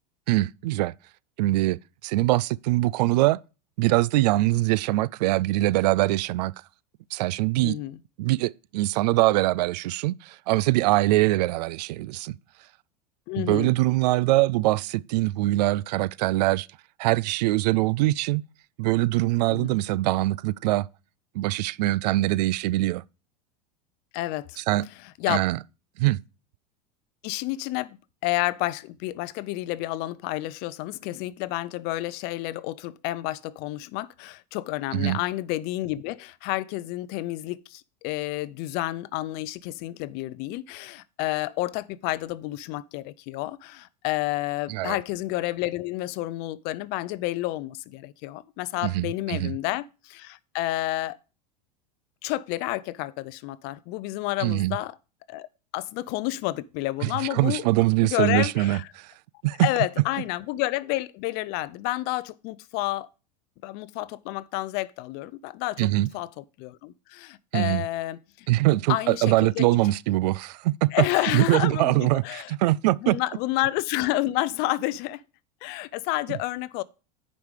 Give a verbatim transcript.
Hımm, güzel. Şimdi senin bahsettiğin bu konuda biraz da yalnız yaşamak veya biriyle beraber yaşamak. Sen şimdi Hı bir hı. bir, eee, insanla daha beraber yaşıyorsun ama mesela bir aileyle de beraber yaşayabilirsin. Hı hı. Böyle durumlarda bu bahsettiğin huylar, karakterler her kişiye özel olduğu için böyle durumlarda da mesela dağınıklıkla başa çıkma yöntemleri değişebiliyor. Evet. Sen Ya, eee Hıh. işin içine eğer baş bir başka biriyle bir alanı paylaşıyorsanız kesinlikle bence böyle şeyleri oturup en başta konuşmak çok Hı önemli. hı. Aynı dediğin gibi herkesin temizlik, eee, düzen anlayışı kesinlikle bir değil. Eee, ortak bir paydada buluşmak gerekiyor. Eee, Evet. herkesin görevlerinin ve sorumluluklarının bence belli olması gerekiyor. Hı Mesela hı. benim Hı hı. evimde, eee çöpleri erkek arkadaşım atar. Bu bizim Hı hı. aramızda, eee, aslında konuşmadık bile bunu ama bu bu Konuşmadığımız bir bu görev. sözleşme mi? Evet, aynen. Bu görev bel belirlendi. Ben daha çok mutfağı ben mutfağı toplamaktan zevk de alıyorum. Ben daha Hı çok hı. mutfağı topluyorum. Hı hı. Eee, Çok a aynı adaletli şekilde ç olmamış gibi bu. Görev dağılımı. bunlar bunlar bunlar sadece sadece örnek ol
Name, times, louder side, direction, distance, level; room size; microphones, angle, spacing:
voice 1, 0.3-0.9 1.4-3.4 3.8-6.5 7.1-7.8 8.2-12.4 13.4-16.7 17.0-18.4 18.8-20.9 21.3-23.0 24.6-24.9 25.3-25.6 26.0-26.2 34.9-35.2 44.7-45.0 48.8-49.5 54.4-54.8 57.0-59.1 59.4-59.7 65.8-66.1 67.5-67.8 68.5-71.0 71.3-73.2 76.3-76.4, right 18 dB, 75° right, 0.4 m, -23 dB
voice 2, 7.6-8.0 13.3-13.7 19.5-19.8 24.1-24.6 25.2-25.4 27.2-28.0 28.2-51.2 52.2-55.0 55.3-55.5 55.7-57.6 58.1-58.9 59.6-63.1 63.6-68.5 68.9-69.8 70.9-72.5 73.0-75.2 75.6-76.8, left 17 dB, 50° left, 0.6 m, -30 dB
9.4 x 5.4 x 4.9 m
supercardioid pair, 120°, 21 cm